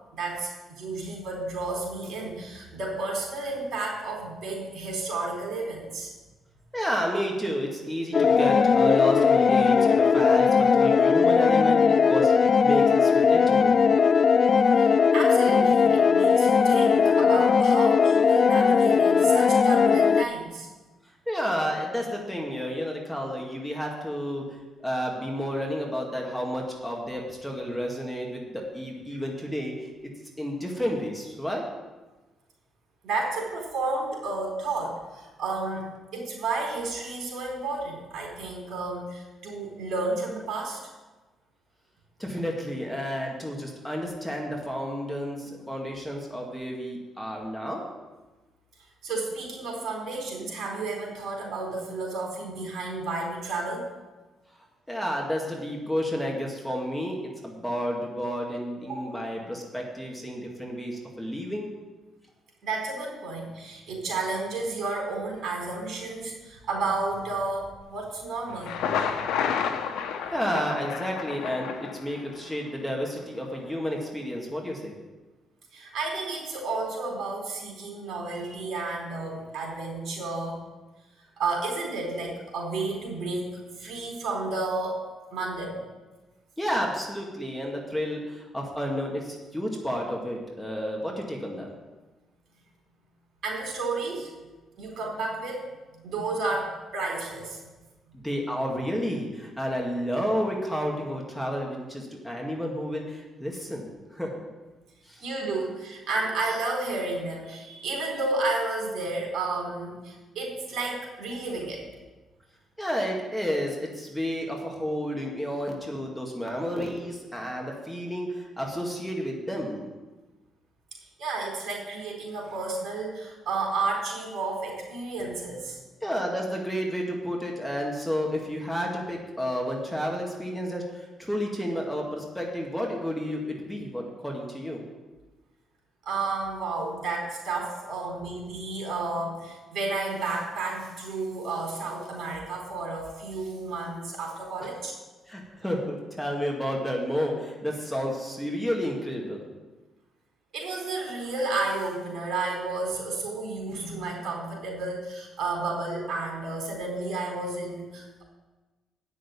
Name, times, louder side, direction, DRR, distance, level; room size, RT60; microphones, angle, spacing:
voice 1, 0.1-6.1 14.7-20.7 33.0-40.9 49.0-53.9 58.9-59.1 62.6-69.2 75.7-80.6 81.4-85.1 85.3-85.8 93.4-94.3 94.8-95.7 96.0-97.6 105.2-111.8 121.2-125.8 136.0-144.9 150.5-158.2, right 3 dB, 70° right, -1 dB, 4.2 m, -32 dB
voice 2, 6.7-13.8 21.3-29.9 30.4-31.6 42.2-47.8 54.9-61.7 70.3-74.9 86.6-91.7 98.1-104.5 105.1-105.2 112.8-119.9 126.0-134.8 144.6-144.7 145.3-149.5, equal, 5° left, -1 dB, 2.0 m, -31 dB
sound 1, 8.1-20.2, left 6 dB, 45° left, 0.3 m, -19 dB
Thunder, 68.5-72.5, left 7 dB, 85° left, 0.9 m, -30 dB
9.4 x 6.4 x 8.2 m, 1.2 s
cardioid pair, 90°, 0 cm